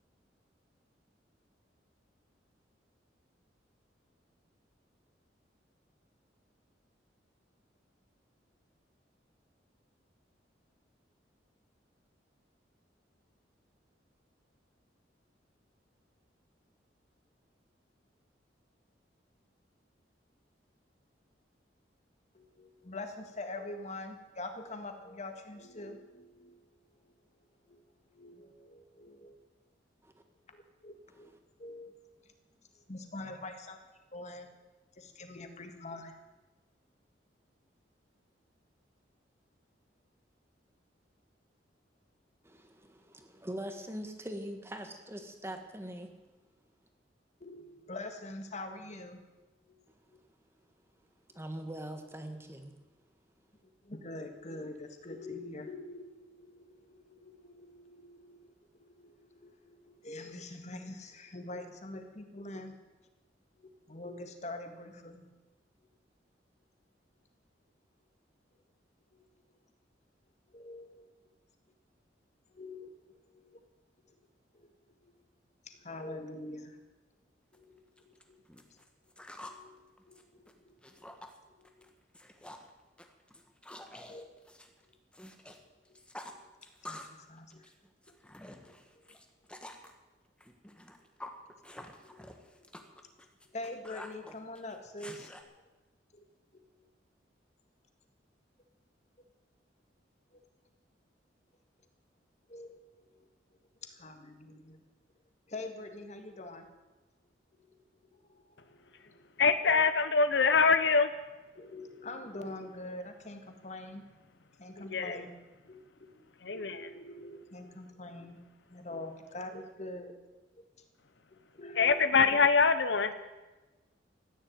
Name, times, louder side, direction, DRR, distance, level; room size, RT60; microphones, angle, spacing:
voice 1, 22.3-26.7 27.0-27.1 27.7-27.8 28.1-29.4 30.5-31.3 31.6-32.0 32.7-33.8 34.1-34.5 35.0-36.1 47.4-49.2 49.7-50.2 51.3-51.4 53.8-58.5 58.8-62.8 63.6-65.3 69.1-69.3 70.5-71.1 72.5-73.6 74.5-74.7 75.0-75.2 75.6-76.8 77.5-78.4 79.5-81.1 81.6-81.9 84.1-84.3 85.9-86.5 86.8-87.7 88.1-88.3 88.6-89.0 92.0-92.5 92.8-93.1 93.5-95.3 96.1-96.3 96.6-96.9 100.3-100.4 102.5-103.3 103.8-104.8 105.5-106.7 107.7-107.8 108.1-109.4 109.6-109.9 111.6-114.0 114.6-115.3 115.6-116.2 116.5-118.4 118.7-120.1 120.6-120.9 121.3-122.4, left 2 dB, 40° left, 6 dB, 1.8 m, -45 dB
voice 2, 42.4-46.1 51.3-52.7, right 1 dB, 15° right, 6 dB, 1.6 m, -42 dB
sound 1, 77.5-77.6 78.0-79.6 80.0-81.4 81.6-81.9 82.1-82.7 83.0-85.6 85.9-87.2 87.5-89.9 90.4-95.4, left 1 dB, 5° left, 1.3 m, -48 dB
voice 3, 109.4-111.1 114.9-115.2 116.4-116.9 121.8-123.1, left 5 dB, 70° left, 11 dB, 0.9 m, -24 dB
14.5 x 10.0 x 9.1 m, 1.1 s
head